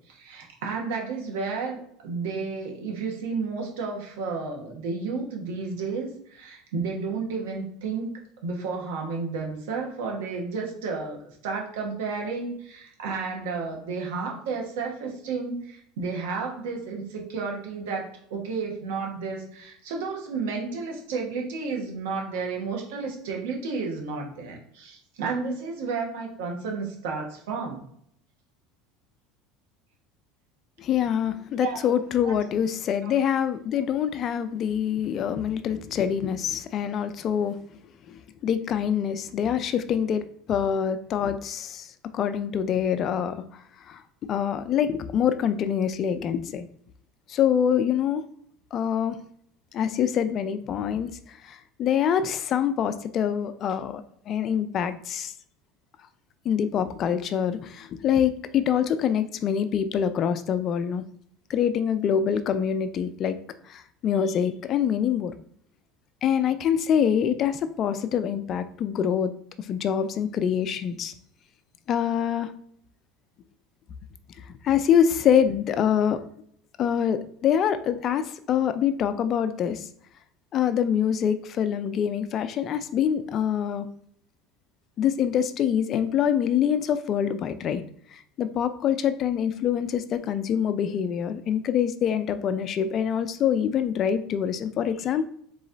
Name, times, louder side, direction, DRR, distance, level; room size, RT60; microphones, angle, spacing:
voice 1, 0.1-8.1 8.4-27.9 31.6-31.9 32.2-32.3 33.0-33.1, right 4 dB, 85° right, 0 dB, 1.4 m, -32 dB
voice 2, 30.8-37.6 38.1-46.7 47.3-48.2 48.7-49.2 49.7-55.3 56.4-61.0 61.5-63.4 63.7-65.3 66.2-69.3 69.6-71.1 71.9-72.5 74.4-76.2 76.8-79.9 80.5-83.9 85.0-87.8 88.1-95.2, left 8 dB, 40° left, 11 dB, 0.4 m, -25 dB
3.9 x 3.1 x 3.9 m, 0.66 s
supercardioid pair, 115°, 0 cm